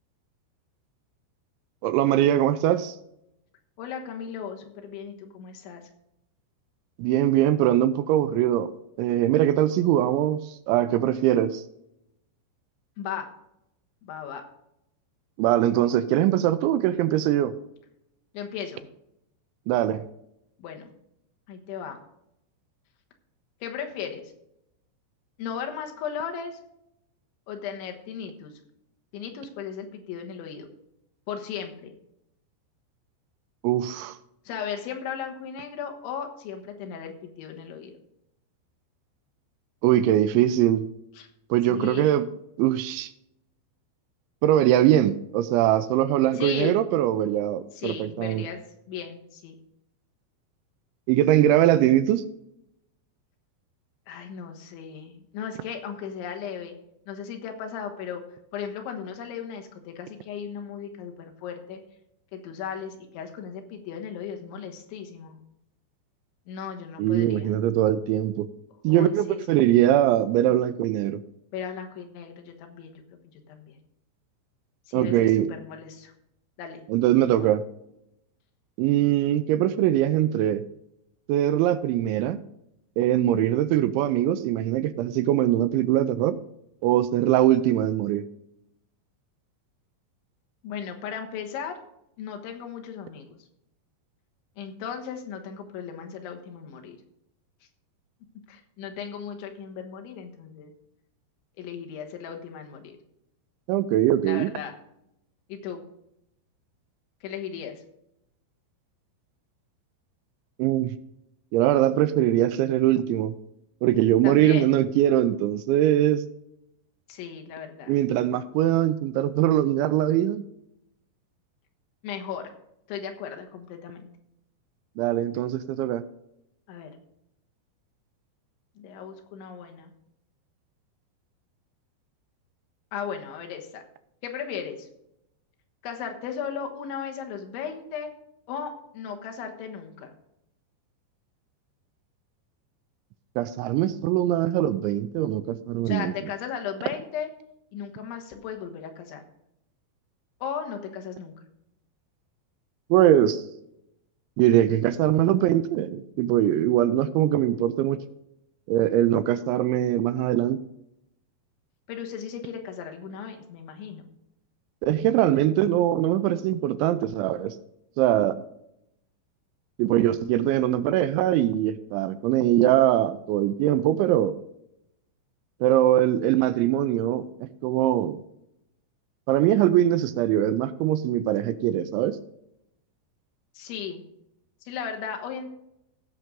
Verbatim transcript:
Hola María, ¿cómo estás? Hola Camilo, súper bien. ¿Y tú cómo estás? Bien, bien, pero ando un poco aburrido. Eh, mira, ¿qué tal si jugamos a qué prefieres? Va, va, va. Vale, entonces, ¿quieres empezar tú o quieres que empiece yo? Yo empiezo. Dale. Bueno, ahí te va. ¿Qué prefieres? ¿No ver más colores o tener tinnitus? Tinnitus pues es el pitido en el oído. Por siempre. Uf, O sea, ver siempre a blanco y negro o siempre tener el pitido en el oído. uy, qué difícil. Pues yo creo que, Sí, uff, pero vería bien. O sea, solo es a blanco y negro, sí, pero vería sí, perfectamente. verías bien, sí. ¿Y qué tan grave la tinnitus? Ay, no sé. No, es que aunque sea leve, no sé si te ha pasado, pero por ejemplo, cuando uno sale de una discoteca, sí que hay una música súper fuerte que tú sales y quedas con ese pitido en el oído, es molestísimo. No, yo no Y podría. imagínate todo el tiempo. Yo Uy, creo que sí, es que preferiría ver a blanco y negro. ver a blanco y negro, yo también, yo creo que yo también. Sí, Ok, debe ser súper molesto. Dale. entonces me toca. Mm, ¿qué preferirías entre ser la primera en morir de tu grupo de amigos? Imagina que estás así como en una película de terror. O ser la última en morir. Bueno, para empezar, no tengo muchos amigos. Entonces, no tengo problema en ser la última en morir. No tengo mucho a quien ver morir, entonces elegiría ser la última en morir. Ok, ok. La verdad. ¿Y tú? ¿Qué elegirías? Mm, yo la verdad preferiría ser el último. Porque yo morir no También. quiero. Entonces, Sí, la verdad. mientras más pueda intentar prolongar la vida. Mejor. Estoy de acuerdo completamente. Dale, entonces te toca. A ver, deja busco una buena. Ah, bueno, a ver esta. ¿Qué prefieres? ¿Casarte solo una vez a los veinte o no casarte nunca? ¿Casarme solo una vez a los veinte o no O casarme sea, te nunca? casas a los veinte y nunca más te puedes volver a casar. O no te casas nunca. Pues. Yo diría que casarme a los veinte, tipo, yo- igual no es como que me importe mucho eh, el no casarme más adelante. Pero usted sí se quiere casar alguna vez, me imagino. Es que realmente no, no me parece importante, ¿sabes? O sea, tipo, yo sí quiero tener una pareja y estar con ella todo el tiempo, pero, pero el, el matrimonio es como, para mí es algo innecesario, es más como si mi pareja quiere, ¿sabes? Sí, sí, la verdad, hoy en,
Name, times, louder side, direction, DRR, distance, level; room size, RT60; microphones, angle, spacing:
voice 1, 1.8-3.0 7.0-8.7 9.0-10.4 10.7-11.6 15.4-17.5 19.7-20.1 33.6-34.1 39.8-40.9 41.5-42.3 42.6-43.1 44.4-48.5 51.1-52.2 67.0-68.5 68.8-71.2 74.9-75.5 76.9-77.6 78.8-80.6 81.3-82.4 83.0-86.4 86.8-88.3 103.7-104.5 110.6-111.0 111.5-113.3 113.8-116.2 117.9-120.4 125.0-126.0 143.4-146.1 152.9-153.4 154.4-158.0 158.7-160.6 164.8-167.5 168.0-168.4 169.8-174.3 175.6-178.2 179.3-182.2, right 12 dB, 85° right, 12 dB, 2.9 m, -22 dB
voice 2, 3.8-5.8 13.0-13.3 14.0-14.4 18.3-18.9 20.6-20.9 21.5-22.0 23.6-24.3 25.4-26.6 27.5-28.6 29.1-30.7 31.3-31.9 34.5-38.0 41.2-41.3 41.7-42.1 46.3-46.8 47.7-49.6 54.1-56.8 57.1-58.2 58.5-61.8 62.3-65.4 66.5-67.6 68.9-69.6 71.5-73.0 73.3-73.8 74.9-76.1 76.6-76.9 77.2-77.5 90.6-91.8 92.2-93.4 94.6-97.0 98.5-100.7 101.6-103.0 104.3-104.8 105.5-105.8 107.2-107.8 114.2-114.7 117.1-118.0 122.0-122.5 122.9-124.1 126.7-126.9 128.8-129.9 132.9-133.8 134.2-134.9 135.8-138.1 138.5-140.1 145.9-147.3 147.7-149.2 150.4-151.3 161.9-164.1 183.6-184.0 184.7-185.5, left 7 dB, 75° left, 4 dB, 3.6 m, -36 dB
16.5 x 6.7 x 3.8 m, 0.79 s
omnidirectional pair, 5.5 m